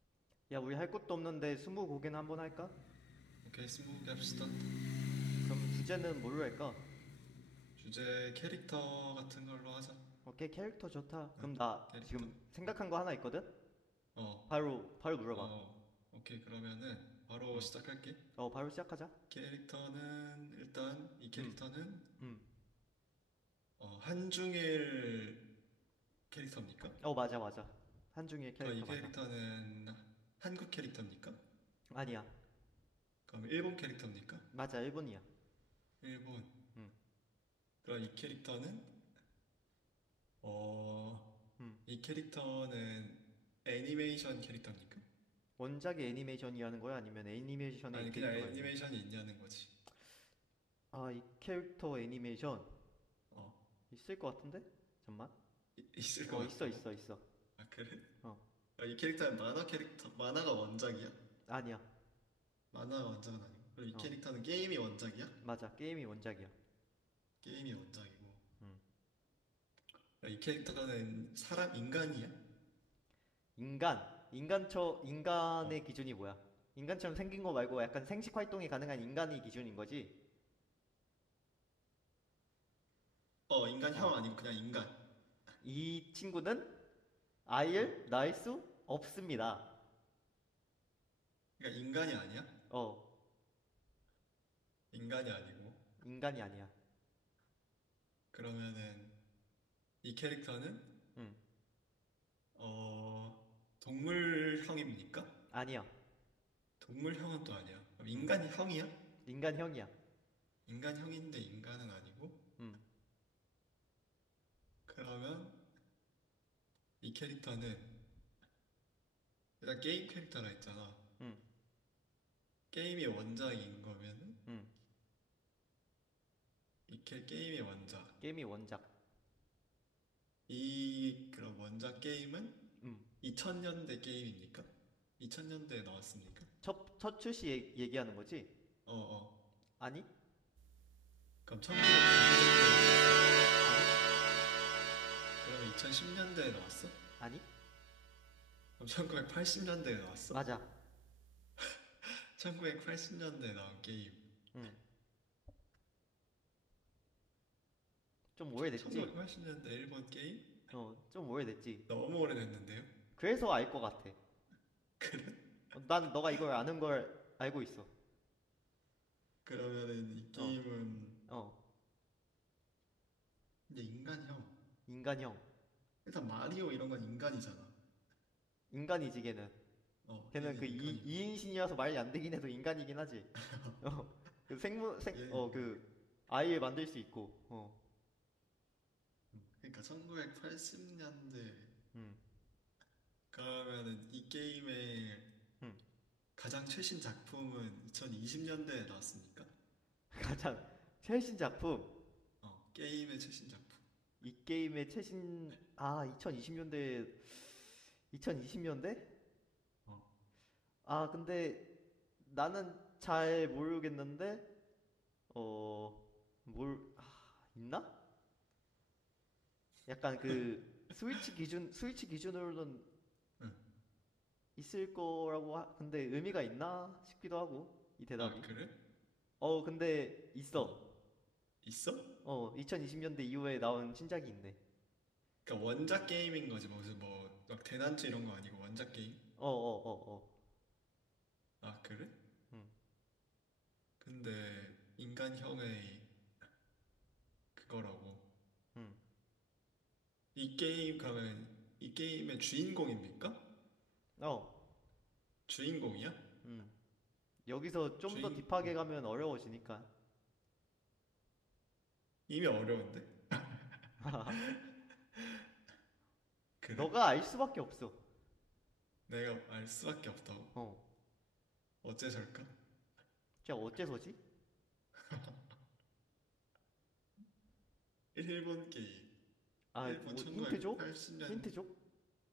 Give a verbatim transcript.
야, 우리 할 것도 없는데 스무 고개나 한번 할까? 오케이, 스무고개 합시다. 그럼 주제는 뭘로 할까? 주제 캐릭터 같은 걸로 하자. 오케이, 캐릭터 좋다. 그럼 응, 나 캐릭터. 지금 생각한 거 하나 있거든? 어, 바로 바로 물어봐. 어, 오케이. 그러면은 바로 응. 시작할게. 어, 바로 시작하자. 캐릭터는 일단 이 응, 캐릭터는 응. 어, 한중일 캐릭터입니까? 어, 맞아, 맞아. 한중의 그럼 이 캐릭터 맞아. 캐릭터는 한국 캐릭터입니까? 아니야. 그럼 일본 캐릭터입니까? 맞아, 일본이야. 일본. 응, 그럼 이 캐릭터는 어, 응. 이 캐릭터는 애니메이션 캐릭터입니까? 원작의 애니메이션이라는 거야? 아니면 애니메이션의 아니 그냥 캐릭터가 있는 거야? 애니메이션이 있냐는 거지. 아, 이 캐릭터 애니메이션 어, 있을 것 같은데? 잠만. 이- 있을 것 어, 있어, 같다고? 있어, 있어. 아, 그래? 어, 아, 이 캐릭터는 만화 캐릭터, 만화가 원작이야? 아니야. 만화가 원작은 아니고. 그럼 이 어, 캐릭터는 게임이 원작이야? 맞아. 게임이 원작이야. 게임이 원작이고. 음. 야, 이 캐릭터는 사람, 인간이야? 인간. 인간처, 인간의 어, 기준이 뭐야? 인간처럼 생긴 거 말고 약간 생식 활동이 가능한 인간이 기준인 거지? 어, 인간형 어. 아니고 그냥 인간. 이 친구는 어, 아이를 낳을 수 없습니다. 그러니까 인간이 아니야? 어, 인간이 아니고. 인간이 아니야. 그러면은 이 캐릭터는 응, 어, 동물형입니까? 아니야. 동물형은 또 아니야. 그럼 응, 인간형이야? 인간형이야. 인간형인데 인간은 아니고. 응, 그러면 이 캐릭터는 일단 게임 캐릭터라 했잖아. 응, 게임이 원작인 거면은 응. 이 게, 임의 원작. 게임이 원작. 이 그럼 원작 게임은 응. 이천 년대 게임입니까? 이천 년대에 나왔습니까? 첫, 첫 출시 얘- 얘기하는 거지? 어, 어. 아니? 그럼 천구백구십 년대에 나왔어? 아니? 그러면 이천십 년대에 나왔어? 아니? 그럼 천구백팔십 년대에 나왔어? 맞아. 천구백팔십 년대에 나온 게임. 응. 좀 오래됐지? 천구백팔십 년대 일본 게임? 어, 좀 오래됐지? 너무 오래됐는데요? 그래서 알 것 같아. 그래? 어, 난 너가 이걸 아는 걸 알고 있어. 그러면은 이 어, 게임은 어, 이제 인간형. 인간형. 일단 마리오 이런 건 인간이잖아. 인간이지, 걔는. 어, 걔는 얘는 그 이, 인간이고. 이인신이라서 말이 안 되긴 해도 인간이긴 하지. 어, 그 생물, 생, 어, 얘, 그, 아이를 만들 수 있고, 어, 그러니까 천구백팔십 년대. 음, 그러면은 이 게임의 음. 가장 최신 작품은 이천이십 년대에 나왔습니까? 가장 최신 작품. 어, 게임의 최신 작품. 이 게임의 최신, 아, 이천이십 년대, 이천이십 년대? 어, 아, 근데 나는 잘 모르겠는데, 어, 뭘, 아, 있나? 약간 그, 스위치 기준, 스위치 기준으로는 응. 있을 거라고, 하, 근데 의미가 있나 싶기도 하고, 이 아, 대답이. 그래? 어, 근데 어, 있어. 있어? 어, 이천이십 년대 이후에 나온 신작이 있네. 그러니까 원작 게임인 거지. 뭐 무슨 뭐, 막 대난투 이런 거 아니고 원작 게임? 어, 어, 어, 어. 아, 그래? 응. 근데 인간형의 그거라고. 응. 이 게임 그러면 이 게임의 주인공입니까? 어, 주인공이야? 응. 여기서 좀 더 주인 딥하게 어. 가면 어려워지니까. 이미 어려운데? 그래? 너가 알 수밖에 없어. 내가 알 수밖에 없다고? 어. 어째서일까? 진짜 어째서지? 일본 게임. 아, 일본 뭐 힌트 줘? 힌트 천구백팔십 년 줘?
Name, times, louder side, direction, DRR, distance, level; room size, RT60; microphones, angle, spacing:
voice 1, 0.5-2.7 5.4-6.7 10.4-13.4 14.5-15.5 17.5-17.7 18.4-19.1 21.4-21.5 22.2-22.4 27.0-27.7 28.2-29.0 31.9-32.2 34.5-35.2 36.8-36.9 41.6-41.8 45.6-48.5 50.0-50.2 50.9-52.6 54.0-54.6 55.1-55.3 56.3-57.2 58.2-58.4 61.5-61.8 63.9-64.1 65.4-66.5 68.6-68.8 73.6-74.0 74.3-76.4 76.8-80.1 84.0-84.1 85.6-86.6 87.5-88.6 88.9-89.6 92.7-92.9 96.0-96.7 101.2-101.3 105.5-105.8 108.1-108.3 109.3-109.9 112.6-112.8 121.2-121.4 124.5-124.7 128.2-128.7 132.8-133.0 136.6-138.4 139.8-140.0 143.6-143.9 147.2-147.4 150.3-150.6 154.5-154.7 158.4-159.1 160.7-161.8 163.2-163.9 165.7-167.1 167.4-167.8 170.4-170.5 171.3-171.5 174.9-175.4 178.7-179.5 180.3-183.2 183.8-184.0 184.5-185.8 186.3-187.7 191.9-192.2 195.6-195.8 200.1-200.6 201.0-201.8 204.2-207.9 208.2-209.0 210.9-211.5 212.3-212.8 213.0-214.4 215.4-215.9 216.5-217.8 219.9-220.6 220.9-222.8 224.6-227.0 227.2-227.7 228.1-228.4 229.4-230.7 232.3-234.5 239.4-240.2 242.5-242.7 248.8-248.9 254.2-254.4 256.4-256.7 257.5-259.8 264.0-264.3 266.8-267.9 270.6-270.8 273.5-274.1 279.7-280.8 281.3-281.6, equal, 5° left, 7 dB, 0.5 m, -42 dB
sound 1, 1.9-9.9, left 4 dB, 60° left, 0.4 m, -46 dB
voice 2, 3.5-4.5 7.0-7.1 7.8-10.0 11.4-11.5 11.9-12.3 14.2-14.4 15.3-15.7 16.1-17.0 17.3-18.1 19.3-22.0 23.8-25.3 26.3-26.9 28.6-30.0 30.4-31.3 33.3-34.4 36.0-36.4 37.8-38.8 40.4-41.2 41.9-43.2 43.7-44.8 47.9-49.7 53.3-53.5 56.0-56.8 57.6-58.0 58.8-61.1 62.7-65.3 67.4-68.3 70.2-72.3 75.6-75.7 83.5-84.9 85.5-85.6 87.8-87.9 91.6-92.5 94.9-95.7 98.3-99.1 100.0-100.8 102.5-103.4 103.8-105.2 106.9-108.9 110.7-112.3 115.0-115.5 117.0-117.8 119.6-120.9 122.7-124.3 126.9-128.1 130.5-132.5 133.2-134.6 135.2-136.5 138.9-139.3 141.5-143.4 145.4-146.9 148.8-150.4 151.6-154.1 154.6-154.7 158.8-160.4 161.9-162.9 165.0-165.3 166.3-166.4 169.5-171.1 173.7-174.5 176.1-177.7 180.1-181.1 183.3-183.7 184.6-184.7 185.1-185.7 189.3-191.7 193.3-195.2 196.4-199.4 202.4-203.6 209.9-210.0 220.2-220.4 221.1-221.4 223.4-223.6 228.2-228.7 230.5-230.7 231.6-232.0 235.5-239.2 241.6-242.1 244.1-246.0 247.7-248.2 250.4-251.5 251.8-253.3 255.5-256.2 258.1-258.7 262.3-263.0 263.3-263.7 264.3-264.7 265.1-265.8 266.6-266.9 269.1-270.4 271.8-272.5 274.9-275.3 278.1-279.0 279.8-281.5, right 3 dB, 70° right, 8 dB, 1.2 m, -44 dB
sound 2, 141.7-146.6, right 7 dB, 90° right, 0.4 m, -30 dB
19.5 x 16.5 x 3.7 m, 1.2 s
head